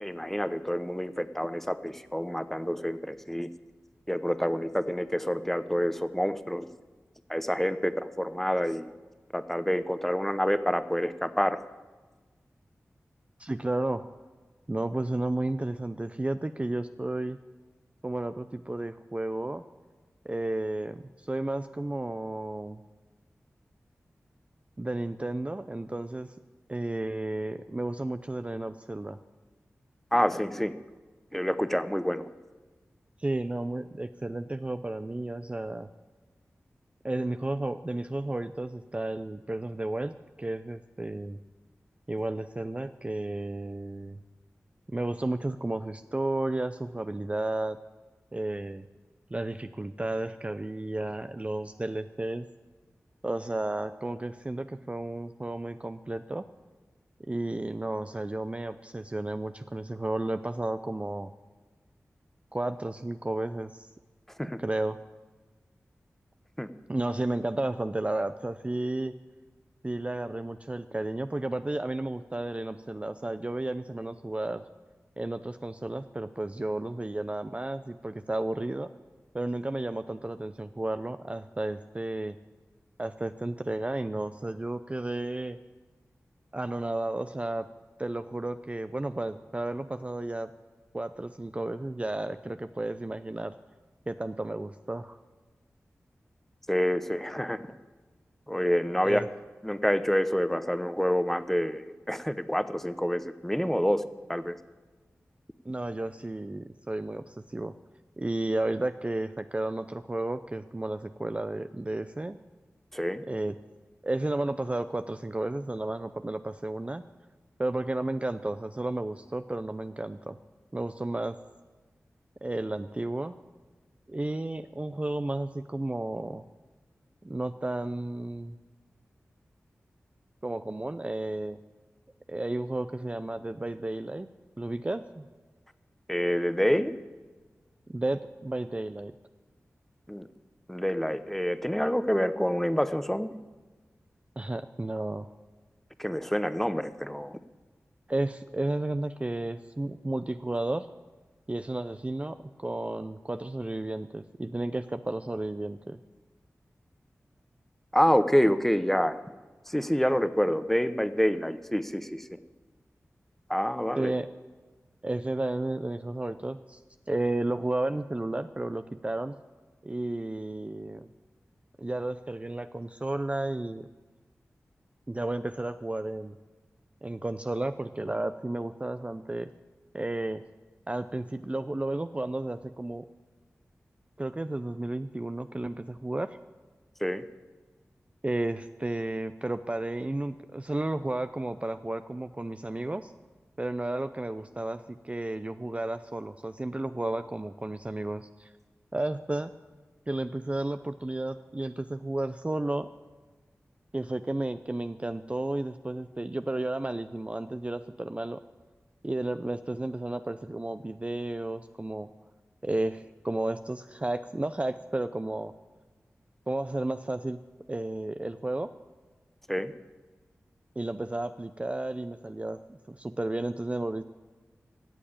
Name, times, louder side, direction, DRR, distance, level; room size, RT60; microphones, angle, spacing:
voice 1, 0.0-3.5 4.1-6.7 7.3-8.9 9.3-11.6 30.1-30.7 31.3-32.3 64.4-64.6 66.6-66.7 96.7-97.6 98.5-99.2 99.6-104.0 104.3-104.6 112.9-113.2 136.1-136.9 140.1-140.3 140.7-143.3 146.0-147.4 157.9-159.2 159.7-162.3 163.5-164.1 187.0-187.2 219.5-219.7, equal, 5° left, 12 dB, 0.8 m, -27 dB
voice 2, 13.4-14.0 14.7-17.4 18.0-19.6 20.2-22.8 24.8-26.3 26.7-29.2 33.2-35.9 37.0-41.4 42.1-44.2 44.9-47.8 48.3-48.8 49.3-52.5 53.2-56.4 57.2-61.3 62.5-63.9 64.6-65.0 66.9-69.1 69.8-74.6 75.2-78.9 79.3-82.4 83.0-85.6 86.5-87.7 88.0-90.5 90.9-93.6 94.1-95.2 99.0-99.3 105.6-107.7 108.2-112.4 113.3-113.6 114.0-117.0 117.6-120.4 120.7-121.4 122.4-123.3 124.1-126.4 127.2-128.6 130.4-131.6 132.3-134.3 134.6-135.3 137.9-139.1 144.4-145.3 148.1-150.9 151.5-156.0 164.0-164.3 165.0-166.8 167.1-169.4 169.8-171.1 171.8-173.9 175.1-176.4 177.0-179.5 179.9-180.4 180.9-183.0 184.2-186.4 188.2-193.1 193.6-198.5 198.9-199.5 200.1-202.9 203.9-208.4 209.0-212.1 212.6-215.5 216.5-217.4 217.7-218.7 220.8-224.0, right 2 dB, 25° right, 10 dB, 0.5 m, -32 dB
13.5 x 7.8 x 8.6 m, 1.3 s
cardioid pair, 40°, 5 cm